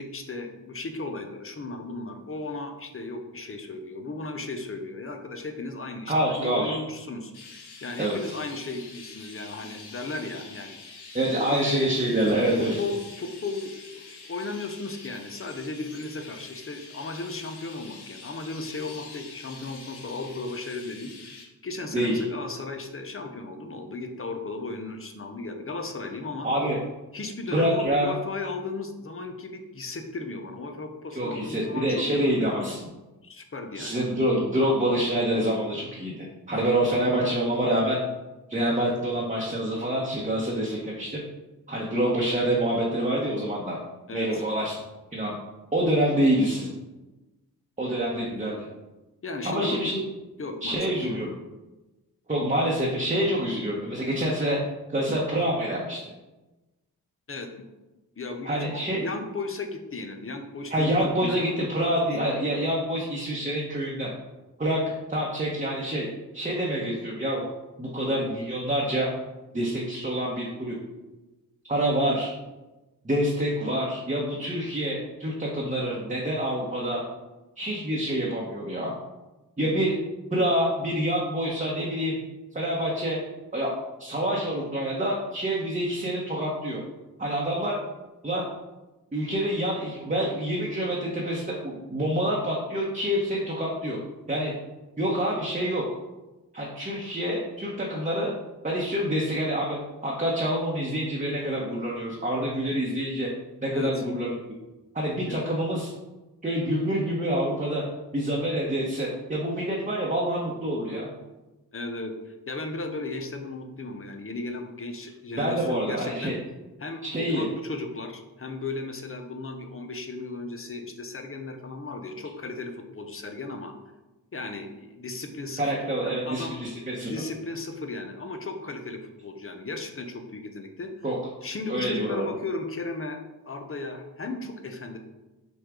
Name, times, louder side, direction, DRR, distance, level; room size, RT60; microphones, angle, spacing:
voice 1, 0.0-7.3 7.8-10.8 11.4-12.1 12.6-26.5 27.1-32.6 33.2-34.0 44.1-44.3 49.2-49.8 50.4-51.2 57.3-57.7 58.2-61.5 103.7-104.0 105.1-105.4 111.7-116.4 116.8-123.7 124.3-125.7 126.0-126.5 127.1-130.9 131.4-133.2 133.5-135.0, left 3 dB, 35° left, 5 dB, 0.7 m, -35 dB
voice 2, 6.1-6.8 8.0-8.3 11.1-12.8 21.9-22.2 26.4-26.8 27.5-28.1 31.1-32.8 33.7-38.0 38.5-41.2 41.7-43.8 44.1-44.8 45.1-45.3 45.7-46.7 47.8-48.7 49.4-50.0 50.6-51.3 52.3-54.6 54.9-56.0 58.4-59.0 60.7-64.1 64.6-66.1 66.3-67.4 67.8-69.1 69.5-70.8 71.7-72.3 73.0-77.0 77.6-78.9 79.6-80.0 80.3-82.2 82.5-83.2 83.5-86.8 87.2-87.8 88.2-88.5 89.1-94.0 94.3-94.5 95.0-95.8 96.5-98.3 98.6-103.3 103.6-104.3 104.9-105.9 106.4-107.8 108.1-111.1 115.3-116.4 117.0-117.5 125.6-127.1 131.0-131.2 131.7-132.2, right 1 dB, 20° right, -4 dB, 1.0 m, -26 dB
Chirp tweet, 7.3-21.4, left 4 dB, 75° left, 0.9 m, -46 dB
5.8 x 2.4 x 3.7 m, 1.1 s
cardioid pair, 55°, 40 cm